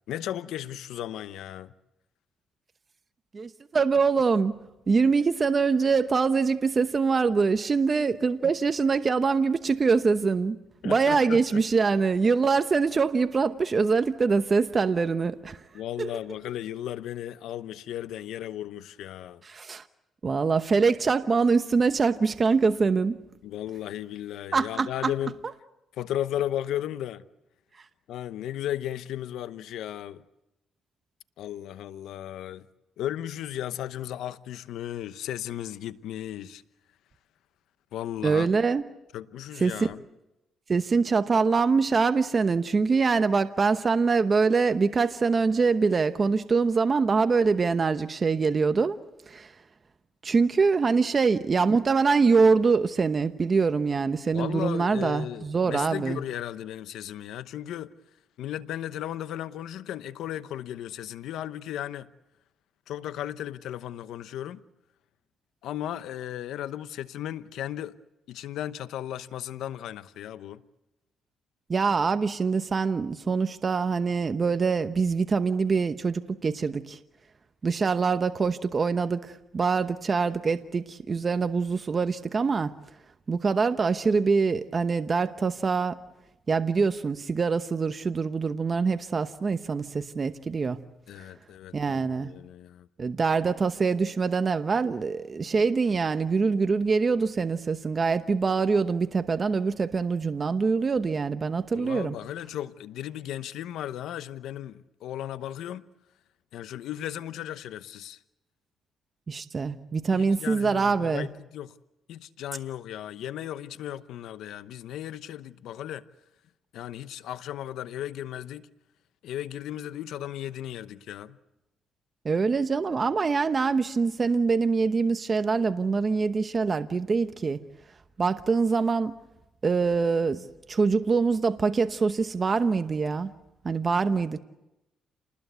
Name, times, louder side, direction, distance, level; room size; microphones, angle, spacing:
voice 1, 0.1-1.7 10.8-11.6 15.7-19.4 23.4-25.4 25.9-27.2 28.1-30.2 31.4-32.7 33.0-36.6 37.9-38.5 39.1-40.0 54.3-57.9 58.4-62.1 62.9-64.6 65.6-67.9 68.3-70.6 91.1-92.9 101.7-105.9 106.5-108.2 110.1-111.7 112.1-116.0 116.7-118.7 119.2-121.4, left 11 dB, 80° left, 0.9 m, -35 dB
voice 2, 3.3-4.5 4.9-10.6 10.8-15.6 16.0-16.1 19.5-19.8 20.2-23.2 24.5-25.1 38.2-38.8 39.6-39.9 40.7-49.0 49.3-49.5 50.2-56.2 71.7-77.0 77.6-82.7 83.3-86.0 86.5-90.8 91.2-91.3 91.7-92.3 93.0-102.1 109.3-111.3 122.2-127.6 128.2-129.1 129.6-133.3 133.6-134.4, right 4 dB, 35° right, 0.9 m, -24 dB
29.0 x 20.5 x 8.2 m
cardioid pair, 90°, 0 cm